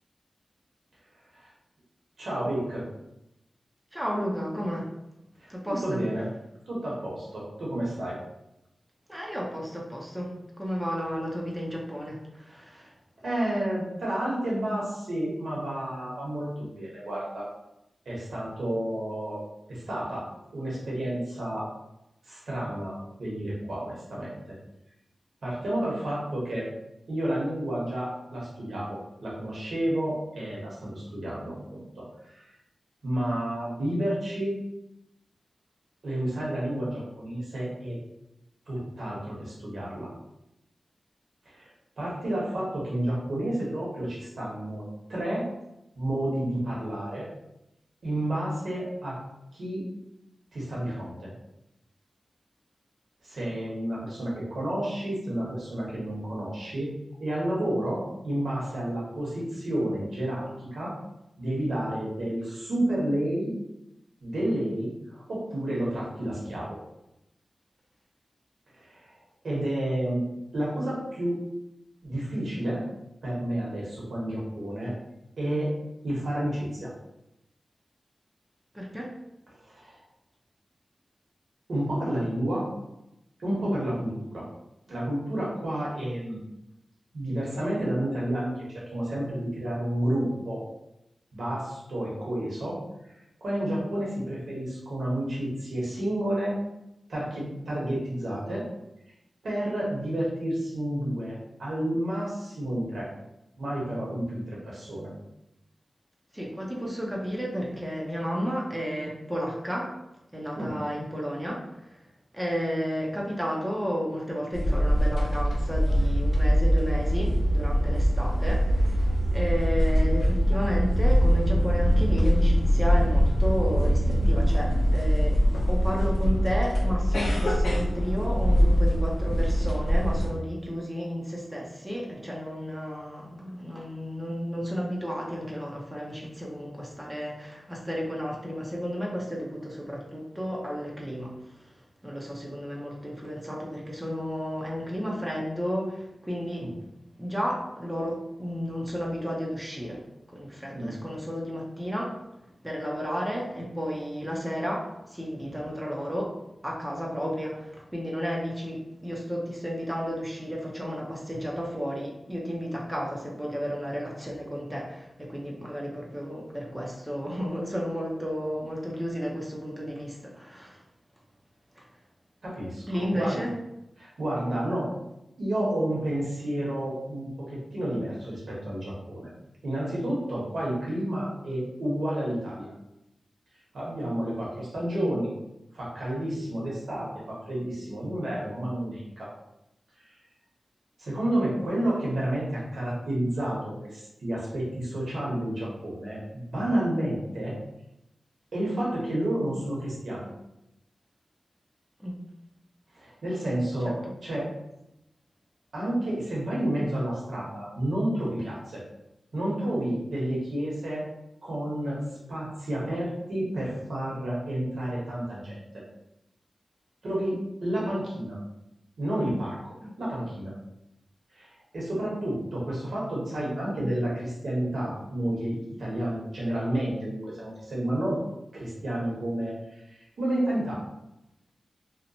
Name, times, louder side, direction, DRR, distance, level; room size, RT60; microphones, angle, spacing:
voice 1, 2.2-2.8 5.4-6.2 6.7-8.2 12.5-12.9 13.2-17.5 18.1-19.4 19.7-20.2 20.5-21.7 22.3-24.3 25.4-26.7 27.1-32.5 33.0-34.6 36.0-38.0 38.7-40.1 41.5-41.7 42.0-44.8 45.1-45.4 46.0-47.3 48.0-49.2 49.5-49.8 50.5-51.3 53.2-56.9 57.2-60.9 61.4-63.5 64.2-66.7 68.8-69.1 69.4-70.2 70.5-71.4 72.0-72.8 73.2-74.9 75.4-75.7 76.0-76.9 79.6-80.0 81.7-82.7 83.4-84.4 84.9-86.4 87.1-90.6 91.3-92.8 93.4-96.5 97.1-98.6 99.4-103.1 103.6-105.1 110.6-110.7 146.6-146.7 150.7-150.9 172.4-173.4 174.0-174.9 175.4-179.3 179.6-182.7 183.7-185.3 185.7-189.3 191.0-197.5 198.5-200.3 203.0-204.5 205.7-208.8 209.3-211.0 211.4-212.0 212.3-215.6 217.0-218.4 219.0-220.5 221.3-228.2 228.5-230.8, right 1 dB, 80° right, -5 dB, 0.9 m, -30 dB
voice 2, 3.9-4.9 5.5-6.0 9.1-12.9 78.7-79.1 106.3-109.9 110.3-112.0 112.3-125.4 125.7-141.7 142.0-146.7 147.2-150.0 150.3-152.2 152.6-156.3 156.6-170.8 171.8-171.9 172.9-173.5 202.0-202.1 203.8-203.9 219.8-219.9, equal, 10° right, -3 dB, 0.6 m, -32 dB
sound 1, 114.5-130.3, equal, 75° left, 0.5 m, -23 dB
2.8 x 2.1 x 2.7 m, 0.87 s
cardioid pair, 60°, 0 cm